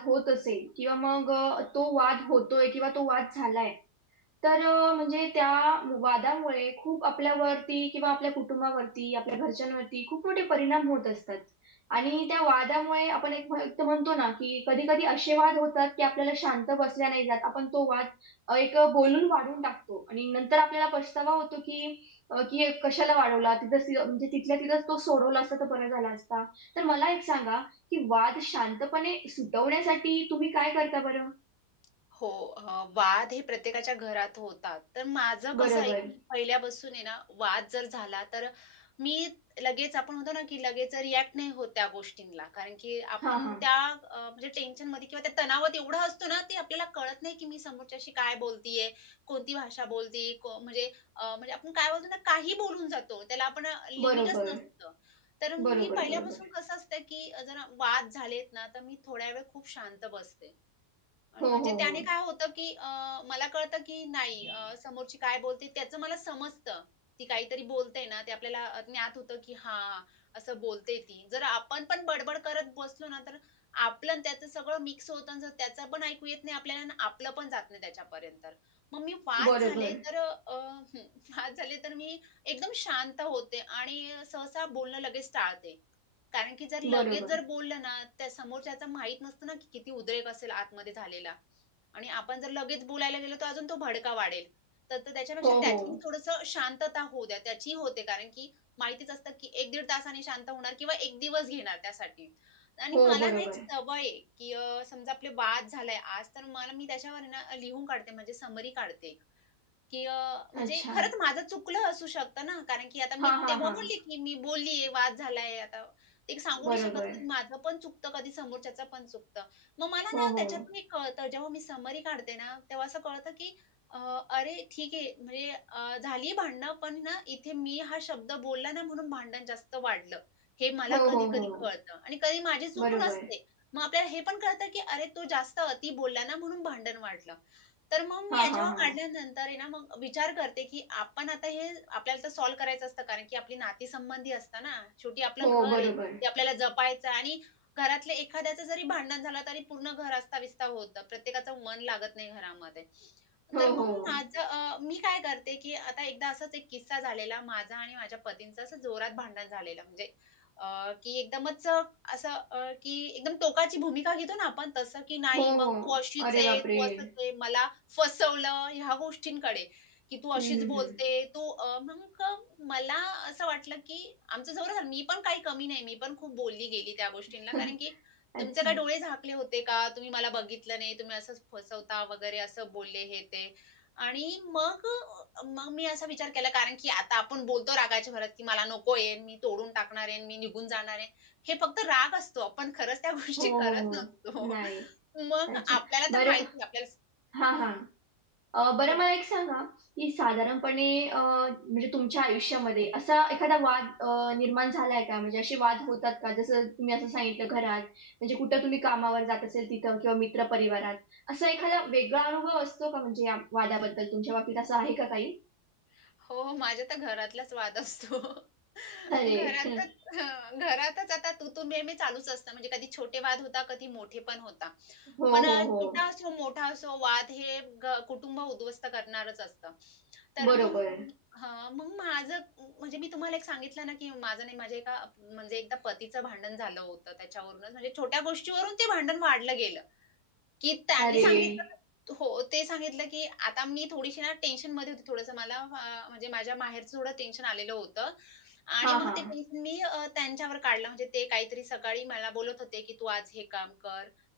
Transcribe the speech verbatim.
होत असेल किंवा मग अ, तो वाद होतोय किंवा तो वाद झालाय, तर अ, म्हणजे त्या वादामुळे खूप आपल्यावरती किंवा आपल्या कुटुंबावरती, आपल्या घरच्यांवरती खूप मोठे परिणाम होत असतात. आणि त्या वादामुळे आपण एक म्ह एक म्हणतो ना, की कधी-कधी असे वाद होतात, की आपल्याला शांत बसल्या नाही जात. आपण तो वाद अ, एक अ, बोलून वाढवून टाकतो आणि नंतर आपल्याला पछतावा होतो, की अ, की कशाला वाढवला? तिथंच ति म्हणजे तिथल्या तिथंच तो सोडवला असता तर बरं झाला असता. तर मला एक सांगा, की वाद शांतपणे सुटवण्यासाठी तुम्ही काय करता बरं? हो. अ, वाद हे प्रत्येकाच्या घरात होतात. तर माझं कसं आहे, बरोबर. की पहिल्यापासून आहे ना, वाद जर झाला तर मी लगेच आपण म्हणतो ना, की लगेच रिएक्ट नाही होत त्या गोष्टींना. कारण की हां, आपण हां. त्या अ, म्हणजे टेन्शनमध्ये किंवा त्या तणावात एवढा असतो ना, ते आपल्याला कळत नाही, की मी समोरच्याशी काय बोलतीये, कोणती भाषा बोलतीये, को म्हणजे अ, म्हणजे आपण काय बोलतो ना, काही बोलून जातो. त्याला आपण लिमिटच बरोबर. नसतं. तर मी बरोबर, बरोबर. पहिल्यापासून कसं असतं, की जर वाद झालेत ना, तर मी थोड्या वेळ खूप शांत बसते. आणि हो, म्हणजे हो, हो. त्याने काय होतं, की अ, मला कळतं, की नाही अ, समोरची काय बोलते त्याचं मला समजतं. ती काहीतरी बोलते ना, ते आपल्याला अ, ज्ञात होतं, की हां, असं बोलते ती. जर आपण पण बडबड करत बसलो ना, तर आपलं आणि त्याचं सगळं मिक्स होतं आणि जर त्याचं पण ऐकू येत नाही आपल्याला आणि आपलं पण जात नाही त्याच्यापर्यंत. मग मी वाद झाले बरोबर. तर अ, हं, वाद झाले तर मी एकदम शांत होते आणि सहसा बोलणं लगेच टाळते. कारण की जर लगेच बरोबर. जर बोललं ना, त्या समोरच्याचं माहीत नसतं ना, की किती उद्रेक असेल आतमध्ये झालेला आणि आपण जर लगेच बोलायला गेलो, तर अजून तो भडका वाढेल. तर तर हो, त्याच्यापेक्षा त्याची हो. थोडंसं शांतता होऊ द्या. त्याचीही होते कारण की माहितीच असतं, की एक ते दीड तासाने शांत होणार किंवा एक दिवस घेणार त्यासाठी. आणि हो, मला ना एक बरोबर. सवय आहे, की अ, समजा आपले वाद झालाय आज, तर मला मी त्याच्यावर आहे ना लिहून काढते म्हणजे समरी काढते. की अ, म्हणजे अच्छा. खरंच माझं चुकलं असू शकतं ना, कारण की आता मी हां, हां, तेव्हा हां. बोलले, की मी बोललीये, वाद झालाय आता. ते सांगू नाही शकत, बरोबर. की माझं पण चुकतं, कधी समोरच्याचं पण चुकतं. मग मला हो, ना हो. त्याच्यातून एक कळतं, जेव्हा मी समरी काढते ना, तेव्हा असं कळतं, की अ, अरे ठीक आहे, म्हणजे अ, झाली भांडणं, पण ना इथे मी हा शब्द बोलला ना, म्हणून भांडण जास्त वाढलं. हे मला हो, हो, कधी-कधी हो. कळतं आणि कधी माझी चूक बरोबर. नसते. मग आपल्याला हे पण कळतं, की अरे तो जास्त अति बोलला ना, म्हणून भांडण वाढलं. तर मग मी हां, हां, याच्यावर हां. काढल्यानंतर आहे ना, मग विचार करते, की आपण आता हे आपल्याला तर सॉल्व्ह करायचं असतं, कारण की आपली नातीसंबंधी असतं ना. शेवटी आपलं हो, घर आहे, बरोबर. ते आपल्याला जपायचं आहे आणि घरातल्या एखाद्याचं जरी भांडण झालं, तरी पूर्ण घर अस्ताव्यस्त होतं. प्रत्येकाचं मन लागत नाही घरामध्ये. हो, तर मग हो. माझं अ, मी काय करते, की आता एकदा असाच एक किस्सा झालेला माझा आणि माझ्या पतींचं असं जोरात भांडण झालेलं. म्हणजे अ, की एकदमच असं अ, की एकदम टोकाची भूमिका घेतो ना आपण तसं, की हो, नाही मग हो. तू अशीच अरे आहे, बापरे! तू असंच आहे, मला फसवलं ह्या गोष्टींकडे, की तू हं, अशीच हं, हं. बोलते. तू अ, मग मला असं वाटलं, की आमचं जवळ झालं. मी पण काही कमी नाही. मी पण खूप बोलली गेली त्या गोष्टींना. कारण की तुमचे काय अच्छा. डोळे झाकले होते का? तुम्ही मला बघितलं नाही, तुम्ही असंच फसवता वगैरे असं बोलले हे ते. आणि मग अ, मग मी असा विचार केला कारण की आता आपण बोलतो रागाच्या भरात, की मला नकोय, मी तोडून टाकणार आहे, मी निघून जाणार आहे. हे फक्त राग असतो. आपण खरंच त्या हो, गोष्टी हो, करत हो. नसतो. नाही. मग अच्छा. आपल्याला तर बरं माहिती आपल्याला हां, हां. अ, बरं बोला. मला एक सांगा, की साधारणपणे अ, म्हणजे तुमच्या आयुष्यामध्ये असा एखादा वाद अ, निर्माण झालाय का? म्हणजे असे वाद होतात का? जसं तुम्ही असं सांगितलं घरात, म्हणजे कुठं तुम्ही कामावर जात असेल तिथं किंवा मित्रपरिवारात. असा एखादा वेगळा अनुभव असतो का म्हणजे या वादाबद्दल तुमच्या बाबतीत असं आहे का काही? हो, हो. माझ्या तर घरातलाच वाद असतो. अरे! घरातच हं, घरातच आता तू-तू, मी-मी चालूच असतं. म्हणजे कधी छोटे वाद होता, कधी मोठे पण होता. हो, पण अ, हो, हो. छोटा असो, मोठा असो, वाद हे ग कुटुंब उद्ध्वस्त करणारच असतं. तर मग बरोबर. हां, मग माझं म्हणजे मी तुम्हाला एक सांगितलं ना, की माझं नाही माझ्या एका म्हणजे एकदा पतीचं भांडण झालं होतं त्याच्यावरूनच. म्हणजे छोट्या गोष्टीवरून ते भांडण वाढलं गेलं. की त्यांनी अरे! सांगितलं हो, ते सांगितलं की आता मी थोडीशी ना टेन्शनमध्ये होते थोडंसं मला अ, म्हणजे माझ्या माहेरचं थोडं टेन्शन आलेलं होतं आणि हां, मग ते हां. टेन्शन मी अ, त्यांच्यावर काढलं. म्हणजे ते काहीतरी सकाळी मला बोलत होते, की "तू आज हे काम कर."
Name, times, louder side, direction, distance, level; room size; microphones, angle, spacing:
voice 1, 0.0-3.8 4.4-31.3 35.5-36.1 43.2-43.6 54.0-54.6 55.6-56.3 61.4-62.0 64.4-64.6 79.4-80.0 86.8-87.4 95.4-95.9 102.9-103.6 110.6-111.0 113.2-113.9 116.7-117.2 120.1-120.6 130.9-131.7 132.8-133.3 138.3-138.9 145.4-146.2 153.5-154.2 165.3-165.9 166.2-167.1 170.4-170.9 177.5-177.7 178.3-178.8 193.4-194.1 194.4-194.8 195.5-195.6 196.1-196.4 197.3-197.9 198.5-199.7 200.0-215.4 219.1-219.8 225.2-226.0 230.4-231.1 241.0-241.6 248.8-249.3, right 3 dB, 75° right, 0.6 m, -28 dB
voice 2, 32.1-39.3 39.6-54.9 55.4-60.5 61.3-66.8 67.3-70.0 70.4-73.4 73.7-78.5 78.9-82.2 82.4-85.7 86.3-91.3 91.9-94.5 94.9-98.5 98.8-109.1 109.9-115.9 116.3-123.5 123.9-130.2 130.6-133.4 133.7-145.9 146.2-147.5 147.8-153.1 153.6-160.1 160.6-177.9 178.4-196.9 197.5-197.7 198.9-199.0 216.0-218.4 218.8-239.8 240.6-241.5 242.1-254.1, left 7 dB, 70° left, 1.0 m, -35 dB
3.7 x 2.2 x 2.3 m
omnidirectional pair, 1.8 m